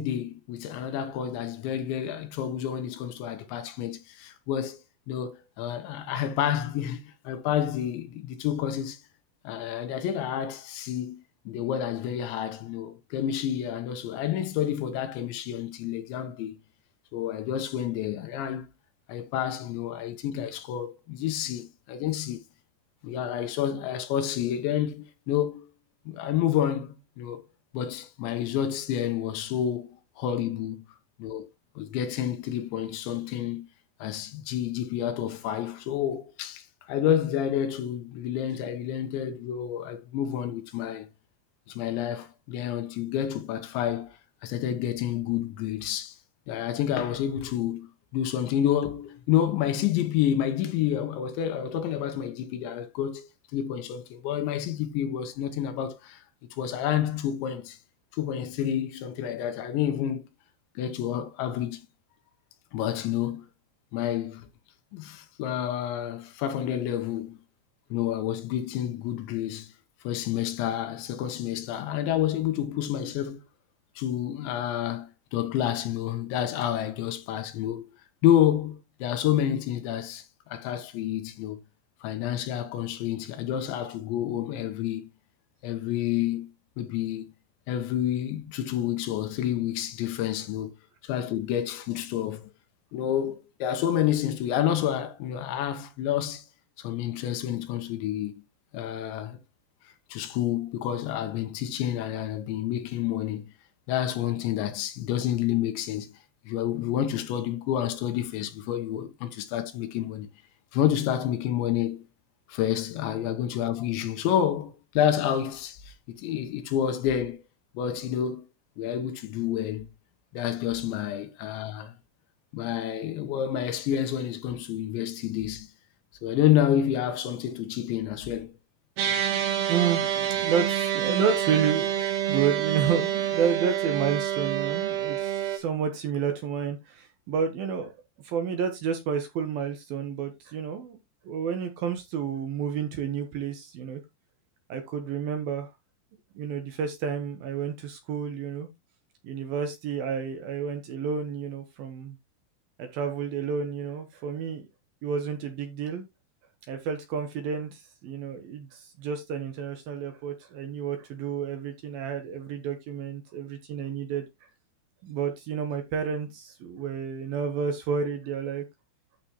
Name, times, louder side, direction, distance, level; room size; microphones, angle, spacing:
voice 1, 0.0-4.8 5.1-9.0 9.4-11.2 11.5-16.6 17.1-18.7 19.1-22.4 23.0-25.7 26.1-27.4 27.7-30.8 31.2-31.5 31.8-33.7 34.0-41.1 41.7-44.1 44.4-46.2 46.5-56.2 56.5-57.8 58.1-60.3 60.8-61.8 62.7-63.4 63.9-64.4 64.9-67.4 67.9-69.7 70.0-73.4 74.0-77.9 78.2-81.6 82.0-85.1 85.6-87.3 87.7-90.7 91.0-92.5 92.9-96.5 96.8-98.4 98.7-99.4 100.1-103.5 103.9-106.1 106.5-110.3 110.7-112.0 112.5-117.4 117.7-118.4 118.8-119.9 120.3-122.0 122.5-125.7 126.2-128.5, left 10 dB, 75° left, 3.3 m, -29 dB
sound 1, 129.0-135.6, right 10 dB, 85° right, 5.2 m, -27 dB
voice 2, 129.7-137.9 138.2-141.0 141.2-144.0 144.7-145.7 146.4-148.7 149.2-152.2 152.8-154.7 155.0-156.1 156.7-164.5 165.0-168.6, right 7 dB, 65° right, 2.7 m, -30 dB
12.5 x 5.9 x 3.1 m
omnidirectional pair, 5.3 m